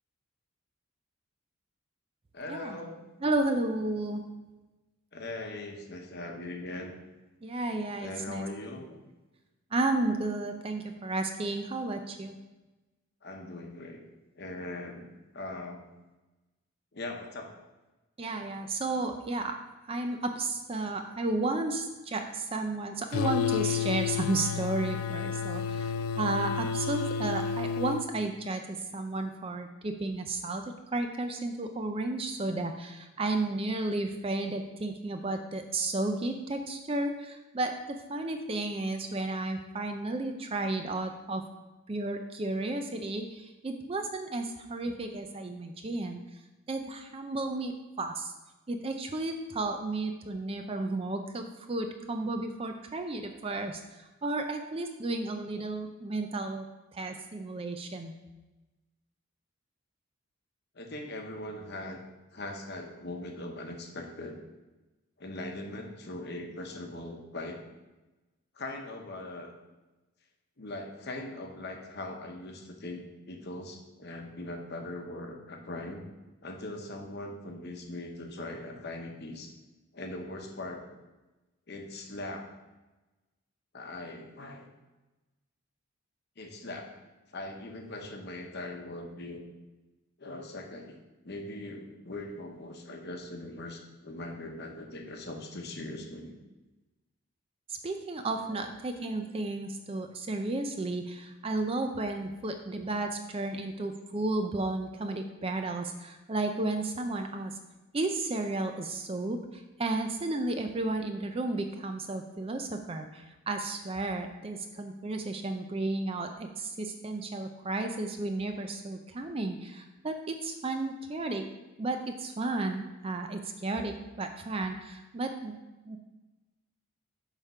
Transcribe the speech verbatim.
Ya, halo halo. Hey, it's nice to have you again. Yeah, yeah, And it's how are nice to you? be. I'm good. Thank you for asking. How about you? I'm doing great. And um, yeah, what's up? Yeah, yeah. So, yeah, I'm ups. Uh, I once chat someone, so I want to share some story first. So, uh, absurd. Uh, I once I judged someone for dipping a salted crackers into orange soda. I nearly fainted thinking about the soggy texture. But the funny thing is, when I finally tried it out of pure curiosity, it wasn't as horrific as I imagined. That humbled me fast. It actually taught me to never mock a food combo before trying it first, or at least doing a little mental test simulation. I think everyone had has had moment of unexpected enlightenment through a questionable bite. Kind of uh like kind of like how I used to think pickles and peanut butter were a crime until someone convinced me to try a tiny piece. And the worst part, it slapped. I It slapped. I even questioned my entire worldview for a second. Maybe weird combos are just universe reminder not to take ourselves too seriously. Speaking of not taking things too seriously, I love when food debates turn into full blown comedic battles, like when someone asks, "Is cereal a soup?" and suddenly everyone in the room becomes a philosopher. I swear, this conversation bring out existential crises we never saw coming. But it's fun, chaotic. But it's fun. Uh, it's chaotic, but fun. But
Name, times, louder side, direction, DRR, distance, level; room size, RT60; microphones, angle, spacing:
voice 1, 2.3-3.0 5.1-6.9 8.0-8.9 13.2-14.0 14.4-15.1 15.3-15.8 16.9-17.5 60.7-62.0 62.3-64.4 65.2-67.6 68.5-69.5 70.6-76.0 76.4-79.5 79.9-81.0 81.7-82.5 83.7-84.7 86.4-86.9 87.3-89.4 90.2-91.0 91.2-96.3 98.4-98.6, left 2 dB, 50° left, 3 dB, 0.9 m, -40 dB
voice 2, 3.2-4.2 7.4-8.5 9.7-12.3 18.2-19.6 19.9-41.4 41.9-46.2 46.7-48.3 48.7-53.8 54.2-56.7 56.9-58.1 97.7-107.6 107.9-121.4 121.8-125.6 125.9-126.0, right 2 dB, 25° right, 6 dB, 0.4 m, -33 dB
sound 1, 23.1-28.1, left 7 dB, 80° left, 0.3 m, -31 dB
8.1 x 3.6 x 5.5 m, 1.1 s
head